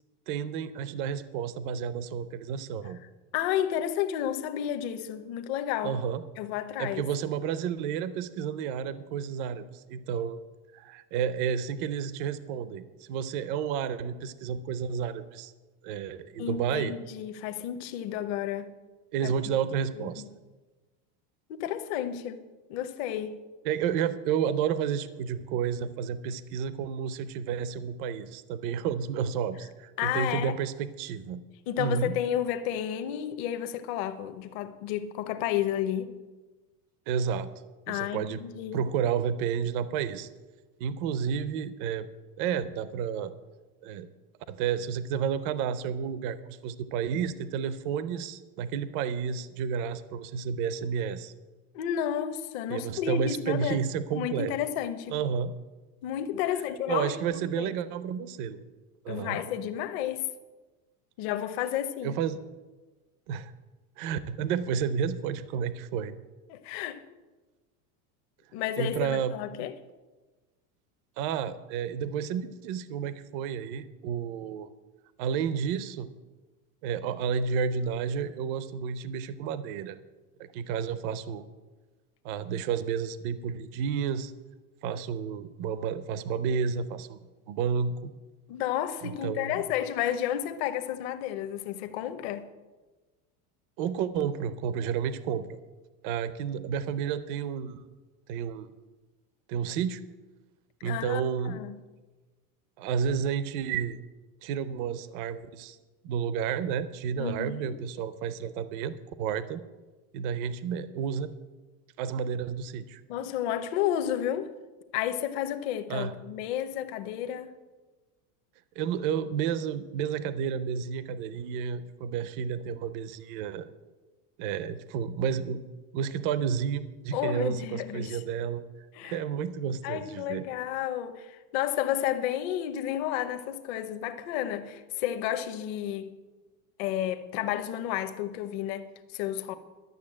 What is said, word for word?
tendem a te dar resposta baseada na sua localização. Ah, interessante, eu não sabia disso. Muito legal. Aham. Eu vou É porque atrás. você é uma brasileira pesquisando em árabe coisas árabes. Então, é, é assim que eles te respondem. Se você é um árabe pesquisando coisas árabes, é, em Dubai, Entendi, faz sentido agora. eles Faz vão te dar outra sentido. resposta. Interessante. Gostei. É, Eu, já- eu adoro fazer esse tipo de coisa, fazer pesquisa como se eu tivesse em algum país. Também é um dos meus hobbies. Tentar Ah, entender a é? perspectiva. Então você Uhum. tem o V P N e aí você coloca de, qual- de qualquer país ali. Exato. Você Ah, pode entendi. procurar o V P N de tal país. Inclusive, é, é, dá para até se você quiser fazer um cadastro em algum lugar como se fosse do país, tem telefones naquele país de graça para você receber S M S. Nossa, E não aí você tem sabia uma disso, meu Deus. experiência Muito completa. interessante. Aham. Muito interessante. Eu Bom, acho que realmente vai ser bem legal gostei. para você. Vai ser Aham. demais. Já vou fazer Eu sim. faz... Depois você me responde como é que foi. Mas E aí você vai falar o para quê? Ah, é, e depois você me disse como é que foi aí. O... Além disso, é, a- além de jardinagem, eu gosto muito de mexer com madeira. Aqui em casa eu faço, ah, deixo as mesas bem polidinhas, faço uma, uma- faço uma mesa, faço um banco. Nossa, que Então, interessante. Mas de onde você pega essas madeiras? Assim, você compra? ou compro, compro, geralmente compro. Aqui na- a minha família tem um, tem um, tem um sítio, Ah, então às vezes a gente tira algumas árvores do lugar, né? Tira a árvore, aí o uhum. pessoal faz tratamento, corta, e daí a gente me- usa as madeiras do sítio. Nossa, é um ótimo uso, viu? Aí você faz o quê, então? Ah, Mesa, cadeira? eu, eu mesa, mesa, cadeira, mesinha, cadeirinha. Tipo, a minha filha tem uma mesinha, é, tipo, mas um, um escritóriozinho de Oh, meu criança com as coisinhas Deus. dela. É muito Ai, gostoso que de ver. legal. Nossa, você é bem desenrolado nessas coisas. Bacana. Você gosta de é, trabalhos manuais, pelo que eu vi, né? Seus hobbies.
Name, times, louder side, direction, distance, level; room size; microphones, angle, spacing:
voice 1, 0.3-3.0 5.8-6.2 6.8-10.4 10.7-12.8 13.1-15.5 15.8-16.9 19.1-20.2 23.6-31.4 31.8-32.2 37.1-37.5 37.9-38.4 38.7-40.3 40.8-42.1 42.4-43.3 43.8-44.1 44.5-51.3 52.7-54.5 55.1-55.5 56.9-58.6 59.0-59.4 62.0-62.4 63.3-63.5 64.0-66.1 68.8-69.7 71.2-74.7 75.2-76.1 76.8-80.0 80.5-81.4 82.2-84.3 84.8-87.2 87.5-88.1 89.0-89.6 93.8-95.6 96.0-97.8 98.3-98.7 99.5-100.0 100.8-101.6 102.8-104.0 104.4-105.8 106.0-109.6 110.1-111.3 112.0-113.0 115.9-116.1 118.8-123.7 124.4-125.6 125.9-128.6 129.0-130.4, right 7 dB, 40° right, 0.5 m, -31 dB
voice 2, 3.3-6.0 6.4-7.0 16.4-18.8 19.2-19.3 20.0-20.3 21.5-23.5 30.0-30.5 31.7-36.1 37.9-38.8 51.7-53.8 54.1-55.2 56.0-57.7 59.1-60.3 61.2-62.2 66.5-67.0 68.5-69.7 88.5-92.5 100.9-101.8 107.2-107.8 113.1-114.5 114.9-117.5 127.1-128.2 128.9-129.2 129.8-136.1 136.8-139.5, left 11 dB, 45° left, 0.9 m, -31 dB
12.0 x 6.7 x 8.6 m
supercardioid pair, 175°, 44 cm